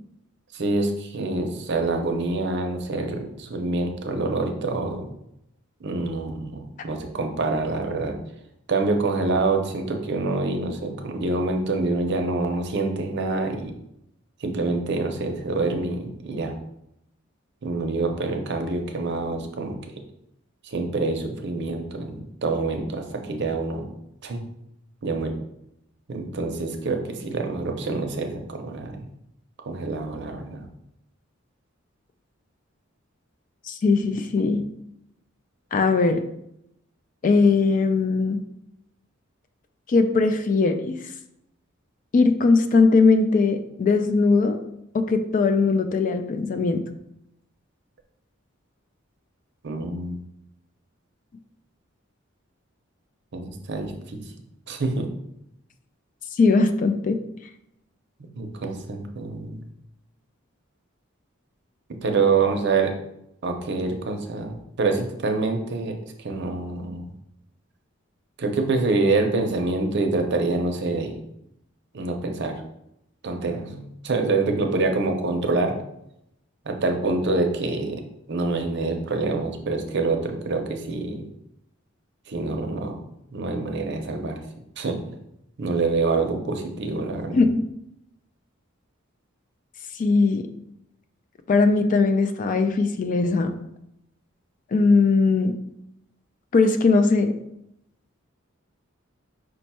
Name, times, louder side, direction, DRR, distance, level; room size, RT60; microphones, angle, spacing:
voice 1, 0.5-5.1 5.8-8.2 8.7-13.8 14.4-16.5 17.6-19.7 20.6-23.9 24.2-24.4 25.0-25.3 26.1-29.1 29.6-30.6 49.6-50.2 53.3-54.2 54.7-55.1 58.3-59.7 62.0-62.9 63.4-65.9 66.2-67.1 68.4-71.2 71.9-72.5 73.2-75.7 76.7-78.0 78.3-81.3 82.3-83.0 83.3-84.4 84.8-85.0 85.6-87.4, right 3 dB, 60° right, 4 dB, 0.6 m, -26 dB
voice 2, 33.7-34.6 35.7-36.2 37.2-38.4 39.9-40.9 42.1-44.6 44.9-46.8 56.4-57.2 87.3-87.6 90.0-90.4 91.5-93.5 94.7-95.5 96.5-97.3, left 4 dB, 40° left, 7 dB, 0.3 m, -19 dB
5.2 x 2.3 x 4.1 m, 0.80 s
head